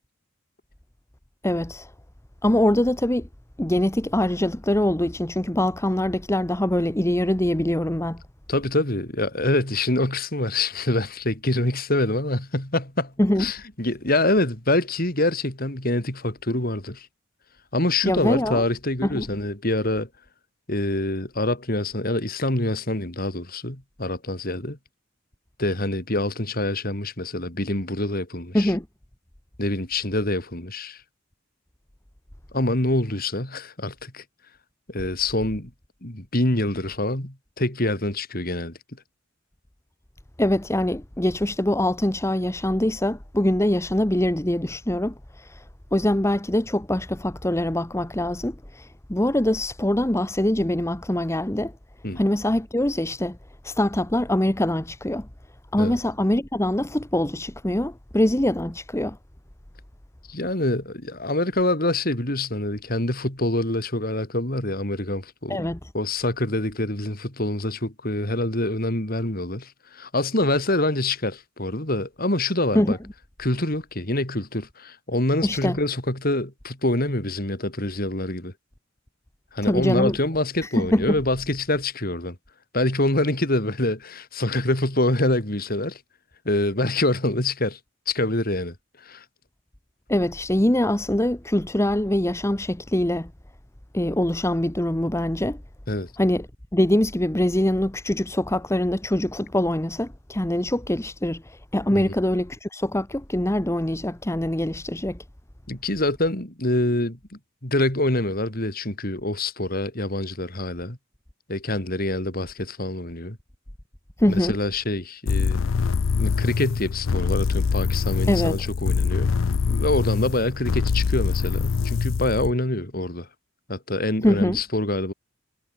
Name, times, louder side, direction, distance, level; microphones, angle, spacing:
voice 1, 1.4-1.9 2.4-3.3 3.6-8.2 13.2-13.5 18.0-18.6 19.0-19.3 28.5-28.8 40.4-45.6 45.9-51.7 52.2-53.4 53.6-55.3 55.7-59.2 65.5-65.8 72.7-73.0 75.4-75.8 79.6-80.2 80.6-81.0 90.1-93.3 93.9-95.6 96.2-96.5 96.7-105.2 114.2-114.5 118.3-118.6 124.2-124.6, left 1 dB, 15° left, 1.1 m, -23 dB
voice 2, 8.5-13.1 13.4-17.1 17.7-20.1 20.7-24.8 25.6-28.7 29.6-31.0 32.5-34.2 34.9-35.7 36.0-38.7 52.0-52.2 55.8-56.0 60.3-65.6 65.9-73.0 73.4-78.5 79.5-82.4 82.7-86.0 86.4-87.8 88.1-88.7 89.0-89.2 95.9-96.1 101.9-102.1 105.7-107.2 107.6-111.0 111.5-113.4 114.3-115.6 116.2-119.4 119.7-123.3 123.7-125.1, left 1 dB, 45° left, 4.2 m, -25 dB
sound 1, 115.3-122.5, left 5 dB, 75° left, 0.4 m, -24 dB
head